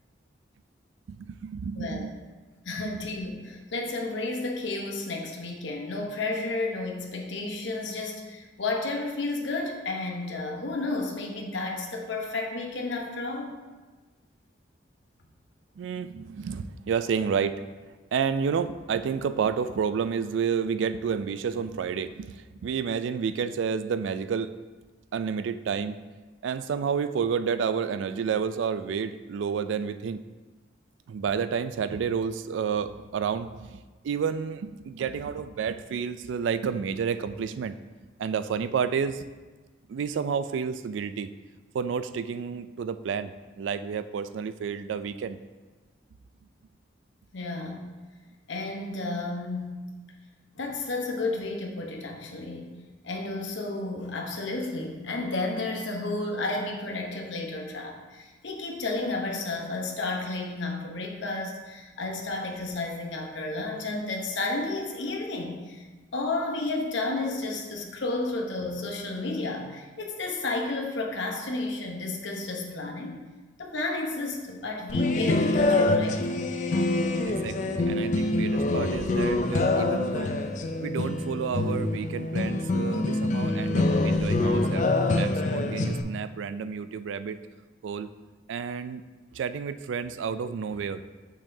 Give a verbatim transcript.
Well, deal. Let's embrace the chaos next weekend. No pressure, no expectations, just whatever feels good. And uh, who knows, maybe that's the perfect weekend after all. You are saying right. And you know, I think a part of problem is where we get too ambitious on Friday. We imagine weekends as the magical unlimited time, and somehow we forgot that our energy levels are way lower than we think. By the time Saturday rolls uh, around, even getting out of bed feels like a major accomplishment. And the funny part is, we somehow feels guilty for not sticking to the plan, like we have personally failed the weekend. Yeah. And um, that's that's a good way to put it actually. And also, absolutely. And then there's the whole I'll be productive later trap. We keep telling ourselves I'll start cleaning after breakfast, I'll start exercising after lunch, and then suddenly it's evening. All we have done is just to scroll through the social media. It's this cycle of procrastination discussed as planning. The plan exists, but we barely control it. Exactly, and I think weirdest part is that even when we don't follow our weekend plans, uh, we somehow end up enjoying ourselves. That spontaneous snap, random YouTube rabbit hole, and chatting with friends out of nowhere.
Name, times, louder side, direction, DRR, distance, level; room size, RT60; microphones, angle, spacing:
voice 1, 1.1-2.1 2.8-3.0 15.8-17.6 18.1-24.5 25.1-26.0 26.4-30.2 31.1-33.8 34.0-37.7 38.2-39.2 39.9-41.3 41.7-43.3 43.6-45.4 77.3-80.3 80.8-84.9 85.1-87.4 87.8-88.1 88.5-89.0 89.3-91.0, right 6 dB, 80° right, 13 dB, 0.3 m, -30 dB
voice 2, 1.8-2.1 2.6-13.5 47.3-47.9 48.5-49.8 50.5-52.8 53.0-65.8 66.1-73.2 73.6-76.3, left 2 dB, 80° left, 1 dB, 0.9 m, -32 dB
sound 1, 74.9-86.0, left 2 dB, 40° left, 0.4 m, -25 dB
6.5 x 6.1 x 2.7 m, 1.3 s
head